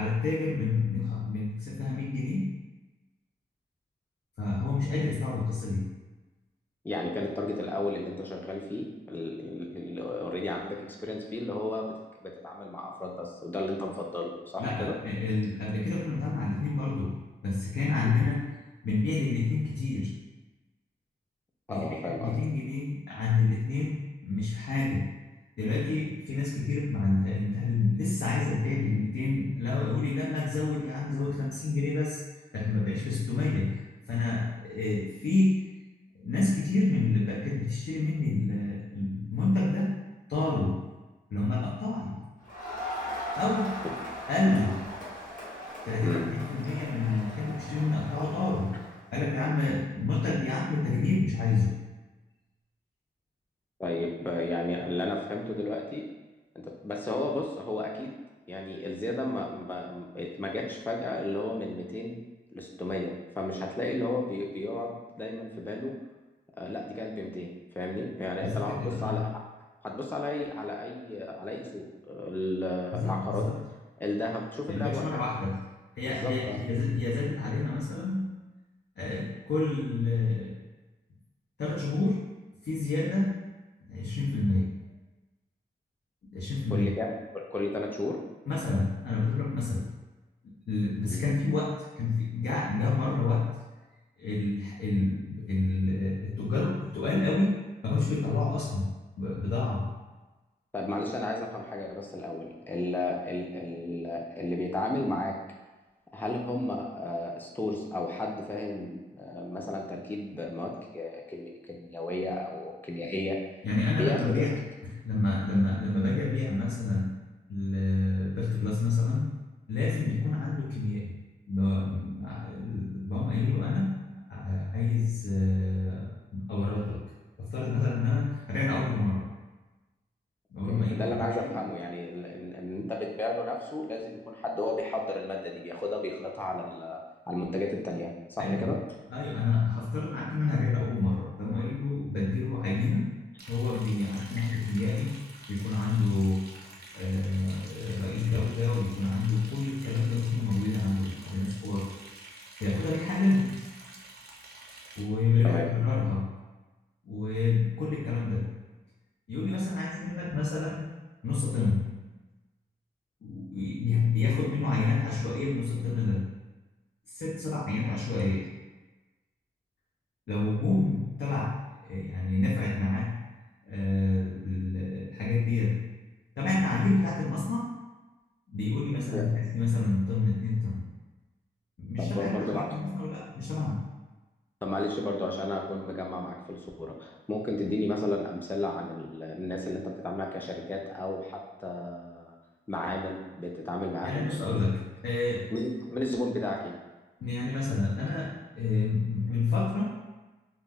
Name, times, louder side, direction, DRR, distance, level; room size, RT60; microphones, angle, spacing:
voice 1, 0.0-2.5 4.4-5.9 14.6-18.5 18.8-20.2 21.7-25.1 25.6-32.2 32.5-35.7 36.1-40.0 40.3-40.9 41.3-42.3 43.4-43.8 44.3-44.9 45.8-48.9 49.1-51.9 68.4-69.4 72.9-73.6 74.7-75.6 76.0-78.4 79.0-80.6 81.6-82.3 82.6-83.5 83.9-84.8 86.3-86.9 88.5-90.0 90.4-93.6 94.2-100.0 113.6-117.2 117.5-119.3 119.7-121.2 121.5-127.1 127.4-129.3 130.5-131.6 138.4-138.8 139.1-143.2 143.5-145.2 145.5-146.5 146.9-152.0 152.6-153.7 155.0-156.3 157.1-158.6 159.3-161.0 161.2-162.1 163.2-166.3 167.1-168.5 170.3-171.6 171.9-173.3 173.6-175.9 176.4-177.7 178.5-180.9 181.8-183.9 194.0-195.5 197.2-199.9, left 3 dB, 85° left, -5 dB, 0.4 m, -29 dB
voice 2, 6.8-11.8 12.2-15.0 18.0-18.1 21.7-22.4 43.8-43.9 46.0-46.3 53.8-56.1 56.6-58.2 58.5-62.2 62.5-65.9 66.6-69.4 69.8-73.4 74.0-75.3 76.0-76.6 86.7-88.2 91.0-91.3 100.7-105.4 106.1-113.4 113.9-114.5 130.7-138.8 155.4-155.7 179.1-179.3 182.0-182.7 184.6-192.4 192.7-194.6 195.5-196.8, left 2 dB, 10° left, 0 dB, 0.4 m, -33 dB
Crowd, 42.4-49.0, equal, 50° left, 0.9 m, -39 dB
Liquid, 143.4-155.0, right 2 dB, 65° right, 0.5 m, -49 dB
2.2 x 2.1 x 3.3 m, 1.1 s
wide cardioid pair, 75°, 17 cm